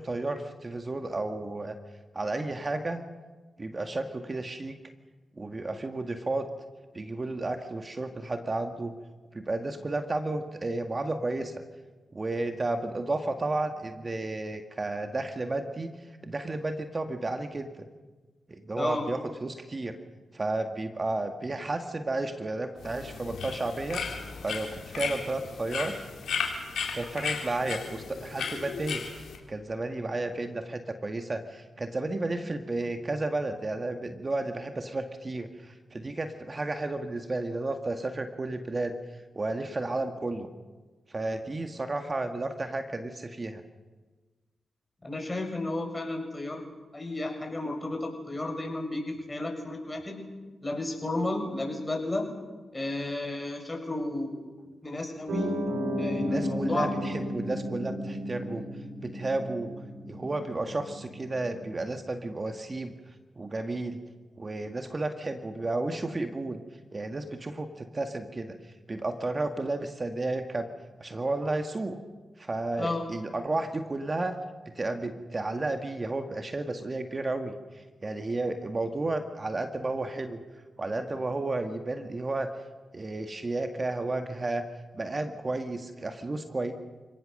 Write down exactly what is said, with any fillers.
طيار في التلفزيون او على اي حاجة، بيبقى شكله كده شيك، وبيبقى فيه مضيفات بيجيبوا له الاكل والشرب لحد عنده، بيبقى الناس كلها بتعامله آه، معاملة كويسة. وده بالاضافة طبعا ان كدخل مادي، الدخل المادي بتاعه بيبقى عالي جدا، ان هو اه. بياخد فلوس كتير، فبيبقى بيحسن معيشته. يعني انا كنت عايش في منطقة شعبية، فلو كنت فعلا طلعت طيار كانت فرقت معايا في مست- حالتي المادية. كان زماني معايا فيلا في حتة كويسة، كان زماني بلف ب- كذا بلد. يعني أنا من النوع اللي بحب أسافر كتير، فدي كانت هتبقى حاجة حلوة بالنسبة لي إن أنا أفضل أسافر كل البلاد وألف العالم كله. فدي الصراحة من أكتر حاجة كان نفسي فيها. انا شايف ان هو فعلا الطيار، اي حاجه مرتبطه بالطيار دايما بيجي في خيالك صوره واحد لابس فورمال، لابس بدله، آه شكله ابن ناس قوي. آه الناس كلها الموضوع. بتحبه، الناس كلها بتحترمه، بتهابه. هو بيبقى شخص كده، بيبقى لازم بيبقى وسيم وجميل، والناس كلها بتحبه، بيبقى وشه فيه قبول. يعني الناس بتشوفه بتبتسم كده، بيبقى الطيارة كلها مستنية يركب عشان هو اللي هيسوق. اه. فالأرواح دي كلها بتبقى متعلقة بيه، هو بيبقى شايل مسؤولية كبيرة أوي. يعني هي الموضوع على قد ما هو حلو، وعلى قد ما هو يبان إن هو آه، شياكة، واجهة، مقام كويس، كفلوس كويس،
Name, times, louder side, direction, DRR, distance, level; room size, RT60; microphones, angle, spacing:
voice 1, 0.0-1.7 2.1-3.1 3.6-4.8 5.4-6.5 6.9-8.9 9.3-11.5 12.1-15.9 16.2-17.9 18.5-20.0 20.3-24.0 24.4-25.9 26.9-38.9 39.3-40.5 41.1-43.6 56.2-58.6 59.0-59.7 60.1-62.9 63.4-64.0 64.4-66.6 66.9-68.6 68.9-70.7 71.0-72.0 72.4-74.4 74.8-80.4 80.8-82.5 82.9-84.6 84.9-86.7, right 2 dB, 40° right, 6 dB, 1.9 m, -32 dB
sound 1, 22.8-29.4, left 6 dB, 80° left, 3.9 m, -35 dB
voice 2, 45.0-46.7 46.9-50.3 50.6-52.3 52.7-54.4 54.8-55.6 56.0-56.9 72.8-73.0, left 2 dB, 25° left, 2 dB, 7.2 m, -32 dB
Piano, 55.3-61.8, equal, 85° right, 5.4 m, -34 dB
28.5 x 17.5 x 6.6 m, 1.3 s
supercardioid pair, 45°, 0 cm